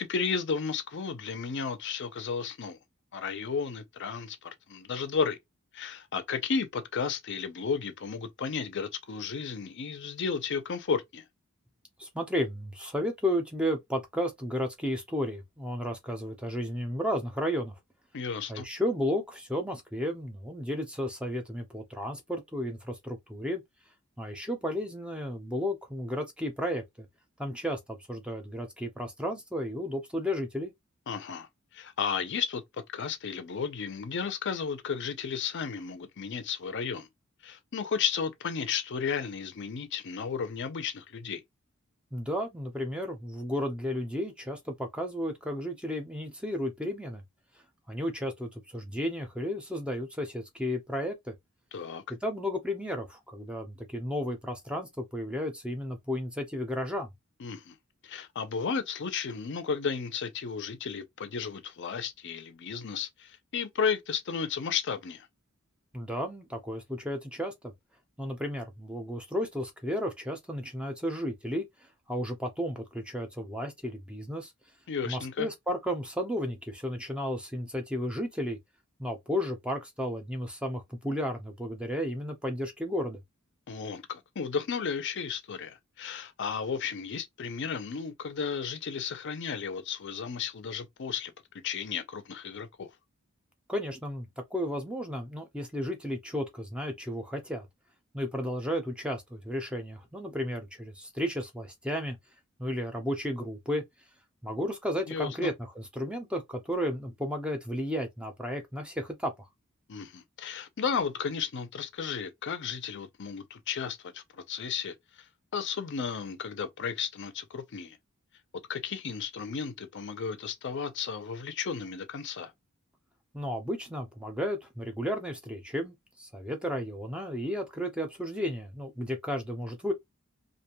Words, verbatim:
После переезда в Москву для меня вот все оказалось новым. Районы, транспорт, м, даже дворы. А какие подкасты или блоги помогут понять городскую жизнь и сделать ее комфортнее? Смотри, советую тебе подкаст «Городские истории». Он рассказывает о жизни разных районов. А Ясно. еще блог «Все о Москве». Ну, Он делится советами по транспорту и инфраструктуре. А еще полезный блог «Городские проекты». Там часто обсуждают городские пространства и удобства для жителей. Ага. А есть вот подкасты или блоги, где рассказывают, как жители сами могут менять свой район. Ну, хочется вот понять, что реально изменить на уровне обычных людей. Да, например, в «Город для людей» часто показывают, как жители инициируют перемены. Они участвуют в обсуждениях или создают соседские проекты. И Так. там много примеров, когда такие новые пространства появляются именно по инициативе горожан. Мгм. А бывают случаи, ну, когда инициативу жителей поддерживают власти или бизнес, и проекты становятся масштабнее. Да, такое случается часто. Но, например, благоустройство скверов часто начинается с жителей, а уже потом подключаются власти или бизнес. В Москве Ясненько. с парком Садовники все начиналось с инициативы жителей, ну а позже парк стал одним из самых популярных благодаря именно поддержке города. Вот как. Ну, вдохновляющая история. А в общем, есть примеры, ну, когда жители сохраняли вот свой замысел даже после подключения крупных игроков. Конечно, такое возможно, но если жители четко знают, чего хотят, ну и продолжают участвовать в решениях, ну, например, через встречи с властями, ну или рабочие группы, могу рассказать о Ясно. конкретных инструментах, которые помогают влиять на проект на всех этапах. Мгм. Да, вот, конечно, вот расскажи, как жители вот могут участвовать в процессе, особенно когда проект становится крупнее. Вот какие инструменты помогают оставаться вовлеченными до конца? Но обычно помогают регулярные встречи, советы района и открытые обсуждения, ну, где каждый может вы-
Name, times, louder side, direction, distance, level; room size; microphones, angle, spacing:
voice 1, 0.0-2.8 3.1-5.4 5.7-11.2 18.1-18.7 31.1-31.5 31.7-32.6 32.9-37.1 37.4-41.4 51.7-52.0 57.4-57.7 58.0-65.3 74.9-75.5 83.7-91.3 91.6-92.9 105.1-105.5 109.9-114.9 115.5-118.0 118.7-122.5, left 6 dB, 55° left, 0.5 m, -33 dB
voice 2, 12.0-17.7 18.5-23.6 24.2-27.1 27.4-30.7 42.1-47.2 47.9-51.3 52.2-57.1 65.9-67.7 68.2-71.7 72.1-74.5 75.0-78.6 79.0-83.2 93.7-97.7 98.1-102.2 102.6-103.8 104.4-109.3 123.3-129.9, equal, 5° right, 0.5 m, -33 dB
2.5 x 2.2 x 2.9 m
head